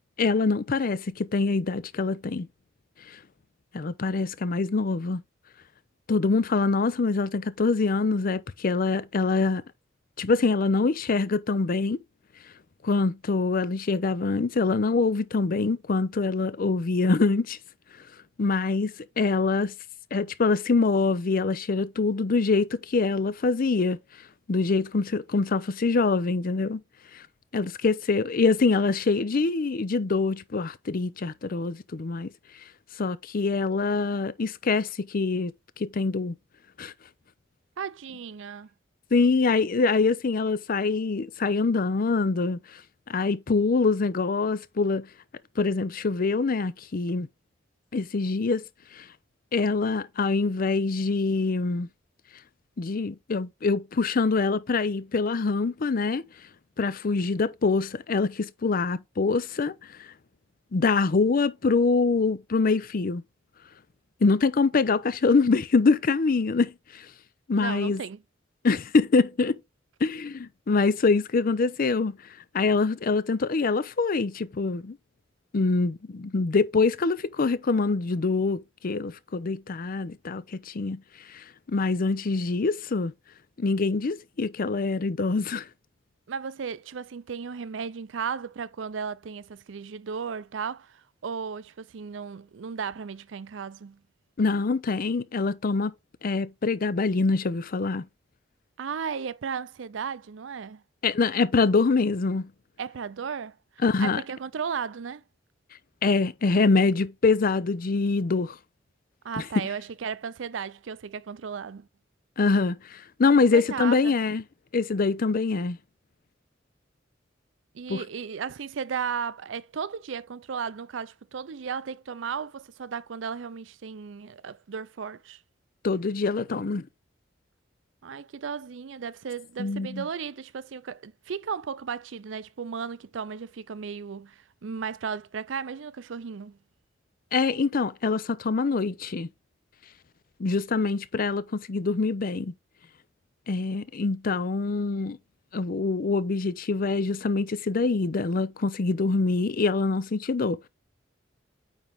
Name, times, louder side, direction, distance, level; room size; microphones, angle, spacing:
voice 1, 0.2-2.5 3.7-5.2 6.1-9.6 10.2-12.0 12.8-17.6 18.4-19.7 20.1-24.0 24.5-26.8 27.1-27.2 27.5-32.3 33.0-35.5 35.8-36.3 36.8-36.9 39.1-42.6 43.1-45.1 45.6-47.3 47.9-48.6 49.0-49.1 49.5-51.9 52.8-56.2 56.8-59.7 60.7-63.2 64.2-67.1 67.5-68.0 68.6-69.6 70.0-72.1 72.5-75.0 75.5-81.0 81.3-83.1 83.6-85.7 94.4-95.9 96.2-98.0 101.0-102.5 103.8-104.2 106.0-108.5 109.4-109.5 112.4-114.4 114.7-115.8 117.9-118.0 125.8-126.8 129.6-130.0 137.3-139.3 140.4-142.5 143.5-145.2 145.5-150.6, left 4 dB, 50° left, 0.5 m, -24 dB
voice 2, 37.8-38.7 67.5-68.2 86.3-94.0 98.8-100.8 102.8-105.2 109.2-111.9 113.5-114.1 117.7-125.4 128.0-136.6, right 6 dB, 80° right, 0.5 m, -35 dB
9.0 x 3.7 x 3.5 m
head